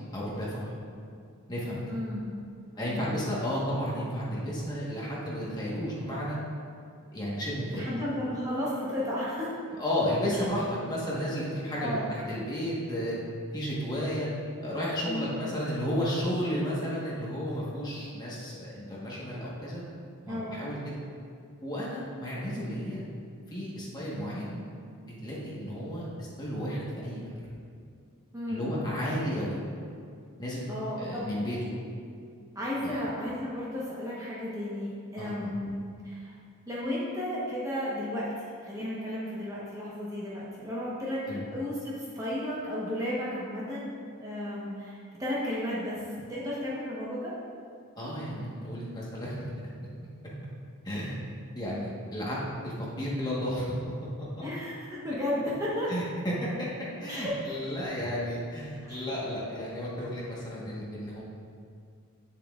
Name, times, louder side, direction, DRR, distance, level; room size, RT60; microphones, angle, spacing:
voice 1, 0.1-0.7 1.5-1.8 2.8-6.4 7.1-7.8 9.8-13.2 13.5-14.3 14.6-19.8 20.2-21.0 21.6-23.0 23.5-24.6 25.2-27.5 28.5-29.6 30.4-30.7 31.0-31.7 32.8-33.0 35.2-35.5 41.3-41.4 48.0-49.7 50.8-51.2 51.5-52.4 52.6-53.8 55.9-56.7 57.0-61.2, equal, 20° left, -6 dB, 1.3 m, -33 dB
voice 2, 1.9-2.3 2.7-3.0 7.7-9.5 10.3-10.4 11.8-12.1 15.0-15.5 20.3-20.6 22.5-22.8 28.3-28.7 30.7-31.3 32.5-36.3 36.7-41.2 41.5-46.0 46.3-47.3 54.4-55.9 57.1-57.3 58.8-59.0, left 1 dB, 15° right, -7 dB, 1.0 m, -34 dB
8.5 x 7.2 x 2.4 m, 2.3 s
head